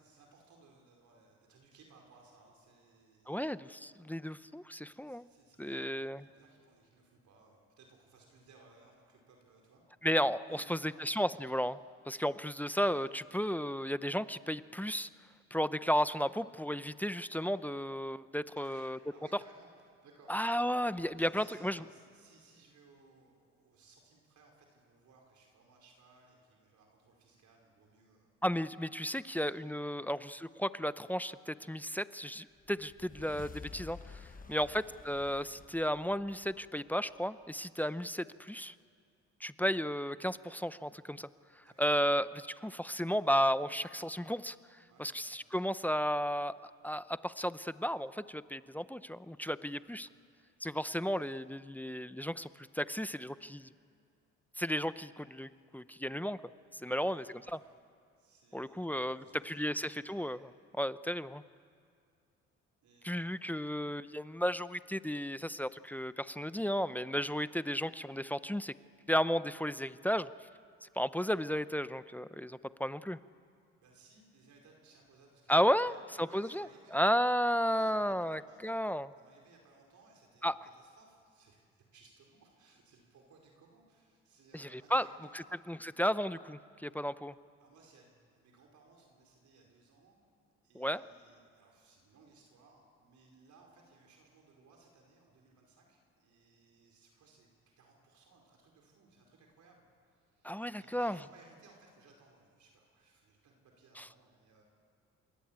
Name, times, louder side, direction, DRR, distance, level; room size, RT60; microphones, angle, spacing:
voice 1, 0.0-3.5 4.1-4.5 4.9-9.8 10.4-11.6 18.5-20.4 21.1-28.3 29.2-29.6 29.9-30.4 34.3-34.8 41.6-42.2 44.9-45.4 49.6-50.2 56.8-57.8 58.2-59.8 62.8-63.3 73.8-77.0 77.6-85.5 86.9-87.0 87.6-90.2 90.6-104.6, right 3 dB, 70° right, 1 dB, 5.0 m, -63 dB
voice 2, 3.3-5.2 5.6-6.2 10.0-11.8 12.1-15.1 15.5-19.0 20.3-21.8 28.4-38.7 39.4-41.3 41.8-42.3 42.6-44.6 45.0-46.5 46.8-50.1 50.6-53.7 54.6-56.4 56.7-57.6 58.5-60.5 60.8-61.4 63.0-68.7 69.1-70.3 70.8-73.2 75.5-76.7 76.9-79.1 80.4-80.5 84.5-85.1 85.3-87.3 90.8-91.0 100.4-101.2 104.0-104.1, equal, 5° left, 14 dB, 0.7 m, -33 dB
sound 1, 32.6-37.2, left 5 dB, 30° left, 1.0 m, -52 dB
27.5 x 22.5 x 8.9 m, 2.2 s
cardioid pair, 90°, 30 cm